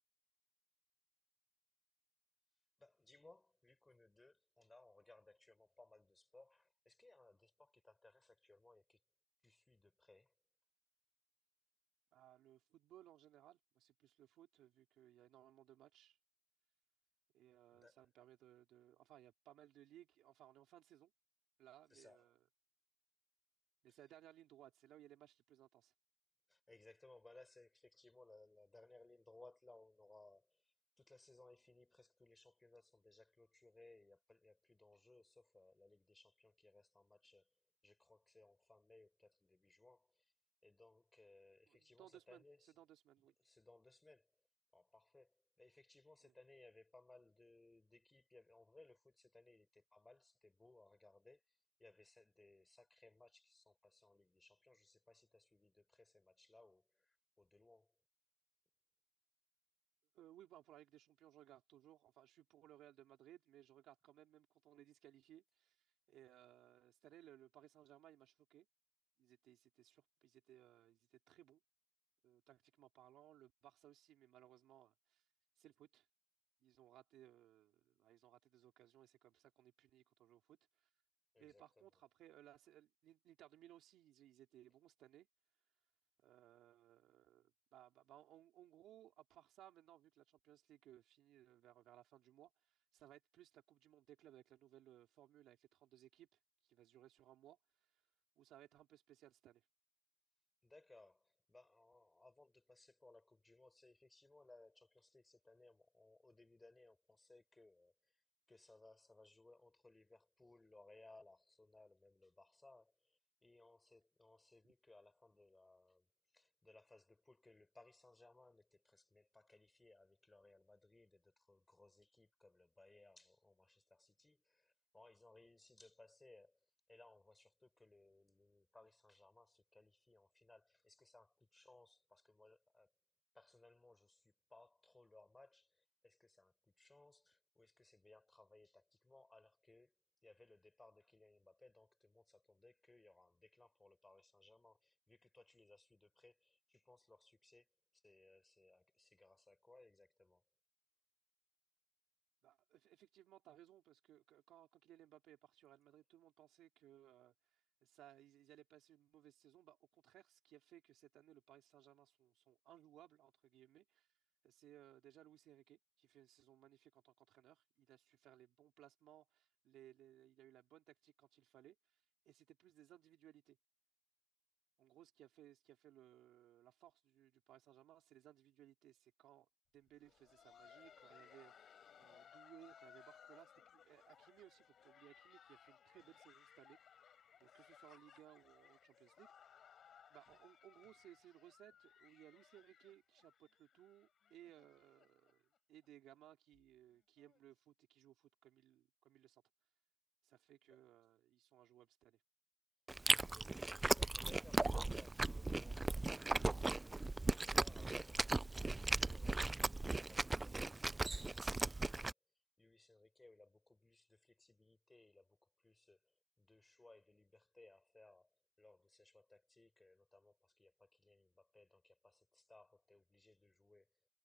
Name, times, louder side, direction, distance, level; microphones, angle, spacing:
voice 1, 2.8-9.0 9.4-10.3 17.7-18.0 21.9-22.3 23.9-24.0 26.5-37.5 37.8-40.3 40.6-42.7 43.4-44.3 44.7-51.4 51.8-58.0 81.3-81.8 100.6-108.2 108.5-126.6 126.9-132.9 133.3-139.9 140.2-150.4 200.7-200.8 203.2-212.1 212.6-223.9, left 2 dB, 20° left, 7.2 m, -66 dB
voice 2, 12.1-16.2 17.3-21.1 21.6-22.4 23.8-25.9 41.7-43.3 46.2-46.3 60.1-68.7 69.2-71.6 72.2-75.2 75.6-76.1 76.6-80.9 81.4-85.3 86.2-96.3 96.6-97.6 98.4-99.6 152.4-164.1 164.4-173.6 174.8-179.5 179.7-187.0 187.4-189.7 190.1-195.4 195.7-199.4 200.2-202.2, right 13 dB, 85° right, 4.2 m, -64 dB
Laughter, 179.9-195.6 195.8-195.9 196.5-196.6 197.2-197.4 198.5-198.6, left 8 dB, 60° left, 6.1 m, -64 dB
Chewing mastication, 202.9-212.1, right 2 dB, 20° right, 0.5 m, -37 dB
cardioid pair, 90°, 0 cm